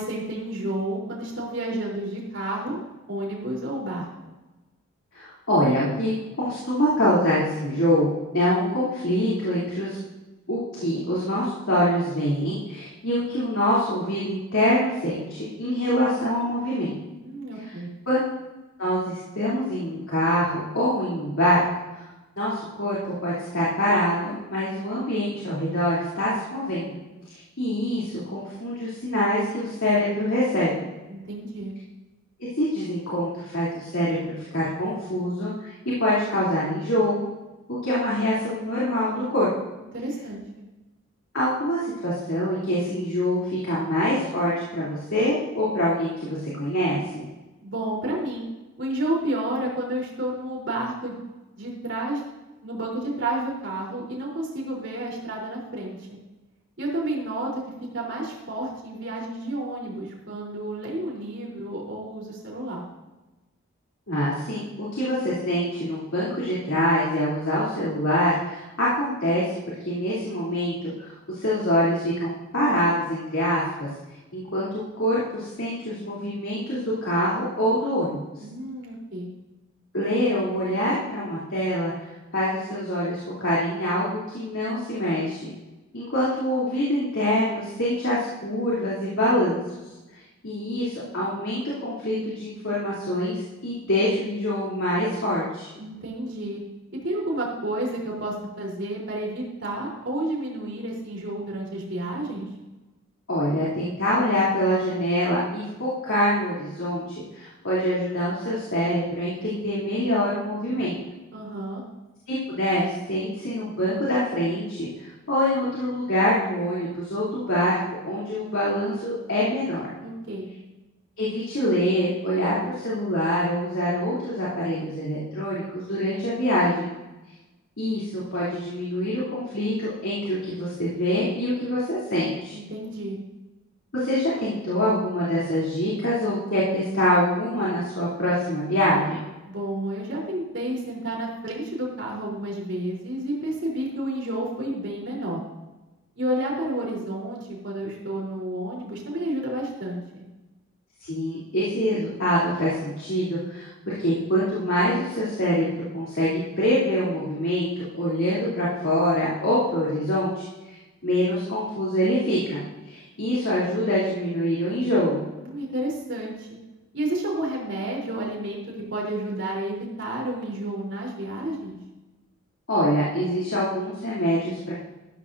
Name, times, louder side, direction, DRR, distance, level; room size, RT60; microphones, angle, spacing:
voice 1, 0.0-2.8 3.1-4.1 17.2-18.0 31.1-31.7 39.9-40.6 47.6-48.5 48.8-51.3 51.6-52.2 52.6-56.0 56.8-57.6 57.9-62.8 78.4-79.3 95.8-96.6 97.0-102.5 111.3-111.8 120.0-120.5 132.5-133.2 139.5-145.4 146.2-150.2 165.4-166.5 166.9-168.6 168.9-171.8, right 1 dB, 60° right, -3 dB, 3.9 m, -30 dB
voice 2, 5.1-8.1 8.3-10.0 10.5-16.9 17.6-17.8 18.1-18.2 18.8-21.6 21.9-22.0 22.4-27.0 27.3-30.8 32.4-35.7 36.0-37.2 37.8-39.5 41.3-47.3 64.1-69.4 69.8-73.9 74.3-78.2 79.9-81.9 82.3-85.5 85.9-89.6 90.4-95.7 103.3-107.0 107.3-110.9 112.3-112.8 113.1-117.8 118.0-119.9 121.2-126.9 127.8-132.5 133.9-139.2 151.1-160.4 161.0-162.6 162.8-165.2 172.7-174.7, equal, 70° left, -9 dB, 3.3 m, -25 dB
14.5 x 12.5 x 2.7 m, 1.1 s
head